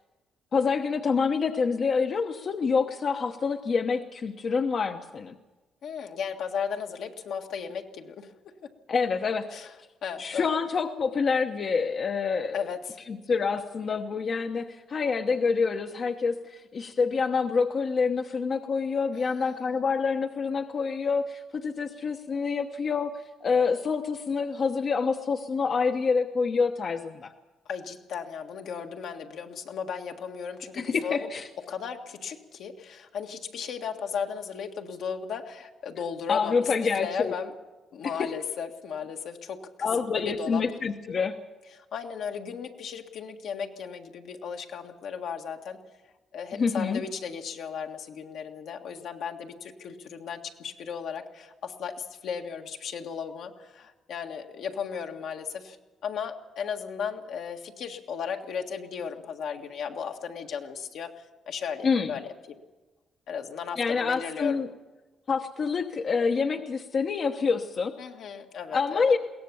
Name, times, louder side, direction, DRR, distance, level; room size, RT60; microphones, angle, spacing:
voice 1, 0.5-5.4 8.9-9.5 10.2-12.6 13.1-23.1 23.4-27.3 30.8-31.5 36.3-37.3 38.2-38.3 39.8-41.4 46.5-47.0 61.8-62.1 63.8-64.7 65.3-67.9 68.7-69.2, left 5 dB, 50° left, 5 dB, 1.0 m, -27 dB
voice 2, 5.8-8.3 9.5-9.7 10.0-10.6 12.5-13.0 19.1-19.8 27.7-31.3 31.7-36.7 37.0-37.5 37.9-40.6 41.8-45.8 46.3-55.8 56.0-62.6 63.3-64.6 68.0-69.1, left 7 dB, 75° left, 2 dB, 1.7 m, -35 dB
22.0 x 17.0 x 7.1 m, 1.2 s
cardioid pair, 90°, 0 cm